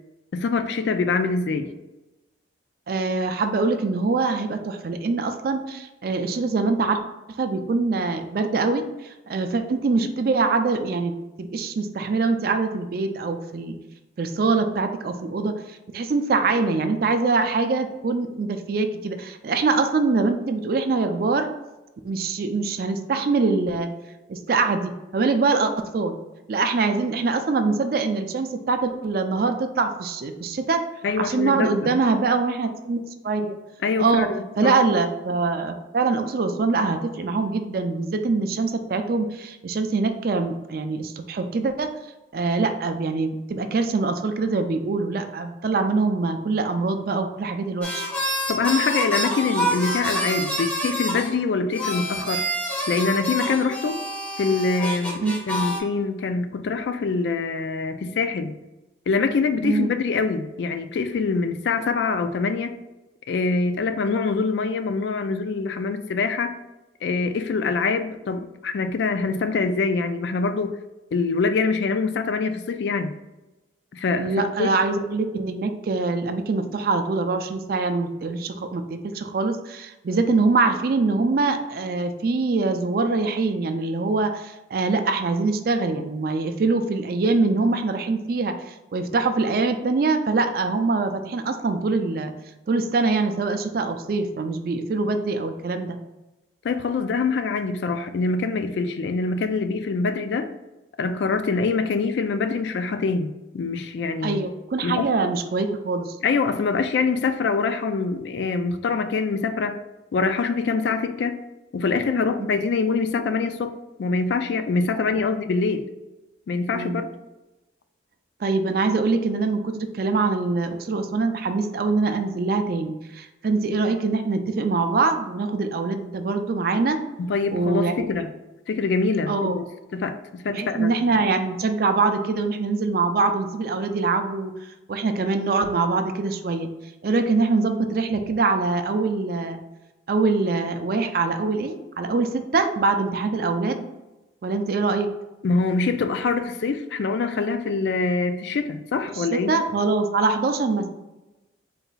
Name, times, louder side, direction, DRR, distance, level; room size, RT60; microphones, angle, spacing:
voice 1, 0.3-1.7 31.0-32.0 33.8-34.9 48.5-52.4 52.9-54.0 54.4-58.5 59.1-62.7 63.3-66.5 67.0-70.8 71.1-73.1 73.9-74.7 96.6-100.5 101.0-104.4 104.8-105.1 106.2-109.8 110.1-111.4 111.7-113.7 114.0-115.9 116.5-117.1 127.2-128.3 128.7-129.6 129.9-131.2 145.4-149.5, left 4 dB, 65° left, 9 dB, 0.3 m, -24 dB
voice 2, 2.9-7.0 7.4-11.1 11.4-13.8 14.2-15.5 15.9-21.5 22.0-23.9 24.3-26.2 26.5-30.8 31.2-33.6 34.0-34.3 34.6-41.9 42.3-48.0 55.2-55.4 59.6-59.9 74.2-92.3 92.7-96.0 104.2-106.2 112.4-112.5 115.1-115.2 116.7-117.0 118.4-127.0 127.5-128.0 129.3-129.6 130.5-134.5 134.9-136.7 137.0-139.6 140.1-143.9 144.4-145.1 149.2-150.9, right 3 dB, 50° right, 7 dB, 0.3 m, -23 dB
sound 1, 47.8-51.3 51.7-55.8, equal, 5° left, 0.5 m, -27 dB
4.0 x 2.3 x 4.0 m, 1.0 s
head